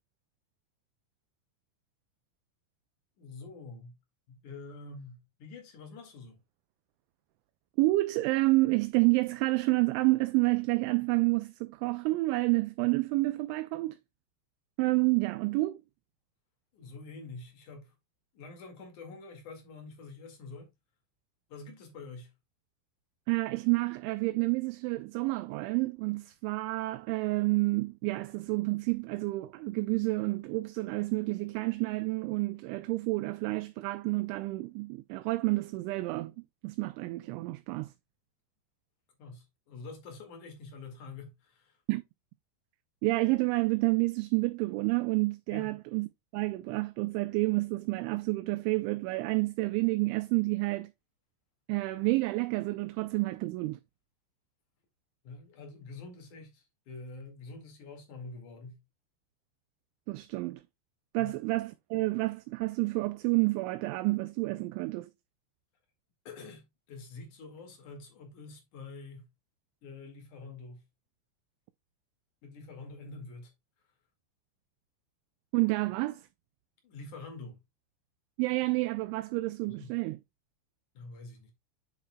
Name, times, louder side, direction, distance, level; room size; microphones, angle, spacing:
voice 1, 3.2-3.9 4.3-6.4 16.7-17.9 18.3-20.7 21.5-22.3 39.2-41.8 45.5-45.8 55.2-58.8 61.2-61.3 66.2-69.3 69.8-70.8 72.4-73.5 76.8-77.6 79.7-79.9 80.9-81.5, left 3 dB, 50° left, 2.8 m, -46 dB
voice 2, 7.8-14.0 14.8-15.8 23.3-36.3 36.6-37.9 41.9-42.0 43.0-46.1 46.3-50.9 51.7-53.8 60.1-60.6 61.1-65.1 75.5-76.3 78.4-80.2, right 22 dB, 85° right, 2.9 m, -29 dB
8.5 x 6.6 x 2.2 m
omnidirectional pair, 5.5 m